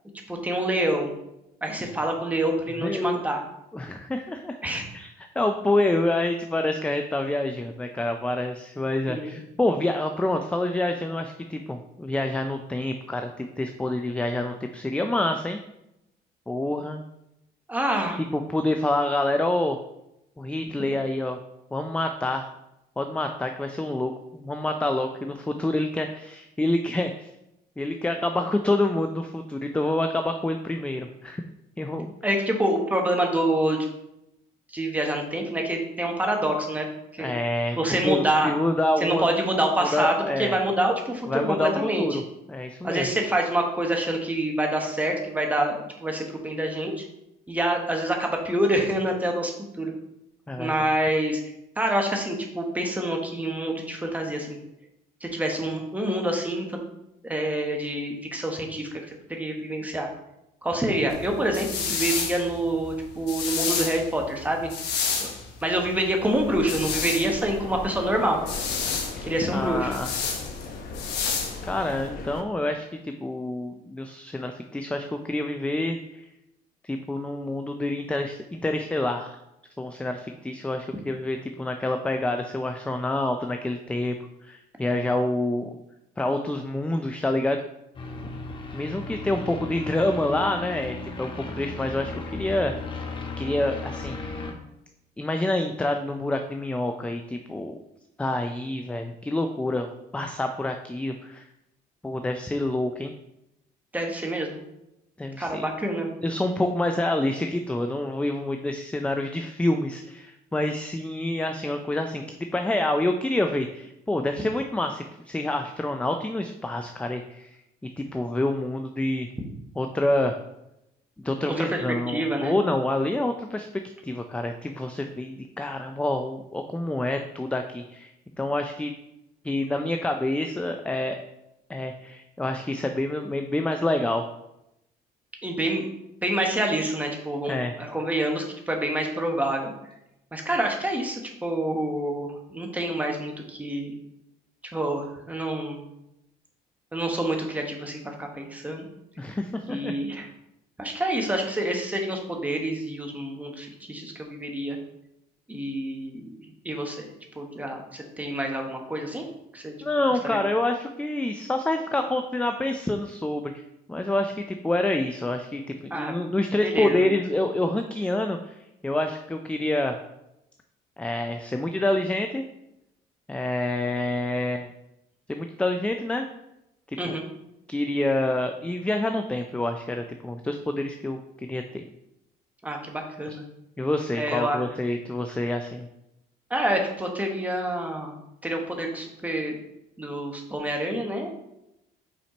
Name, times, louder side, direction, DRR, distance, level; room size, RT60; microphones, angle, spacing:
voice 1, 0.3-1.1 1.6-3.4 4.6-4.9 9.1-9.4 17.7-18.2 32.2-33.8 34.7-36.8 37.1-37.3 37.8-38.5 39.0-42.2 42.8-47.0 47.5-49.9 50.6-51.4 51.8-54.6 55.2-56.8 57.2-59.0 59.3-60.1 60.6-64.7 65.2-65.3 65.6-68.4 69.2-70.0 103.9-104.5 105.4-106.1 121.6-122.5 135.4-135.9 136.2-139.7 140.3-143.9 144.7-145.8 146.9-148.9 149.6-150.3 150.8-154.8 155.5-157.0 157.4-159.2 159.5-159.8 160.3-160.4 165.9-166.1 166.6-167.1 177.0-177.2 182.6-183.4 184.2-184.6 186.5-189.5 190.0-191.3, right 1 dB, 10° right, 2 dB, 1.2 m, -27 dB
voice 2, 2.8-3.2 3.7-4.6 4.9-5.1 5.4-15.6 16.5-17.0 18.2-19.8 20.4-21.4 21.7-22.5 23.0-27.3 27.8-31.4 31.8-32.1 37.2-37.8 38.0-39.3 39.8-40.5 41.3-42.2 42.5-43.1 50.5-50.7 69.1-69.2 69.5-70.1 71.6-76.3 76.8-79.4 79.8-84.2 84.4-85.8 86.2-87.6 88.7-92.7 93.4-94.5 95.2-97.8 98.2-101.5 102.0-103.1 105.2-105.6 106.2-117.5 118.0-119.3 119.8-120.4 121.2-128.1 128.4-128.9 129.4-131.2 131.7-134.2 137.5-137.7 149.2-149.9 159.8-163.5 163.9-168.6 168.8-170.0 171.0-172.4 173.3-174.7 175.3-176.2 177.0-177.2 177.7-181.8 183.8-185.9, left 1 dB, 5° left, 6 dB, 0.4 m, -27 dB
sound 1, 61.1-72.1, left 5 dB, 90° left, 1.1 m, -31 dB
sound 2, 66.2-72.4, left 3 dB, 55° left, 0.8 m, -38 dB
airplane sound, 87.9-94.5, left 3 dB, 30° left, 0.9 m, -35 dB
5.8 x 4.3 x 4.3 m, 0.86 s
cardioid pair, 110°, 17 cm